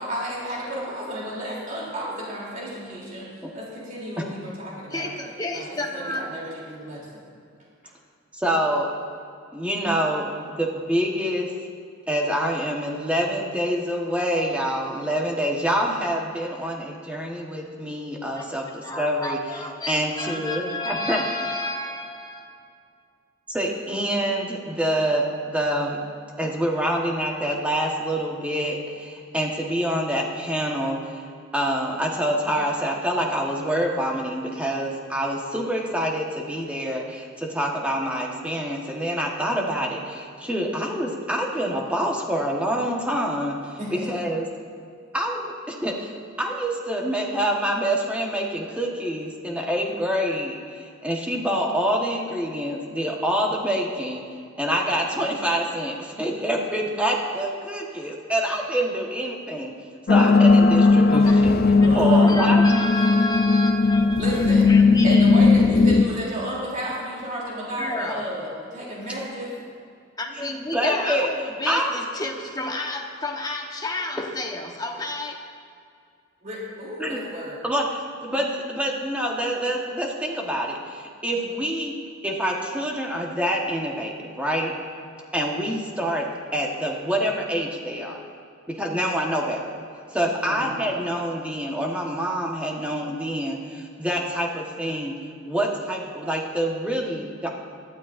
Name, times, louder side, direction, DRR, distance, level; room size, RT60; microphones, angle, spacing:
voice 1, 0.0-5.1 5.5-7.2 43.8-44.1 61.8-62.5 64.2-64.7 65.0-69.5 76.4-77.6 90.2-90.8, equal, 40° right, -5 dB, 3.2 m, -32 dB
voice 2, 4.9-6.3 18.3-22.5 60.8-61.5 61.9-65.4 67.8-68.3 70.2-75.4, left 2 dB, 20° left, 2 dB, 1.1 m, -31 dB
voice 3, 8.3-8.9 9.5-11.5 12.1-19.4 19.9-21.2 23.5-26.0 26.4-31.2 31.5-44.5 45.1-54.2 54.6-59.7 60.1-61.6 61.9-62.6 70.4-70.5 70.7-71.3 71.7-71.9 77.0-77.2 77.6-81.9 82.2-84.7 85.3-86.3 86.5-88.2 88.7-89.7 90.1-95.1 95.4-97.5, equal, 5° right, -1 dB, 1.3 m, -26 dB
sound 1, 60.1-66.0, left 3 dB, 50° left, 0.5 m, -17 dB
18.5 x 12.0 x 2.6 m, 2.3 s
head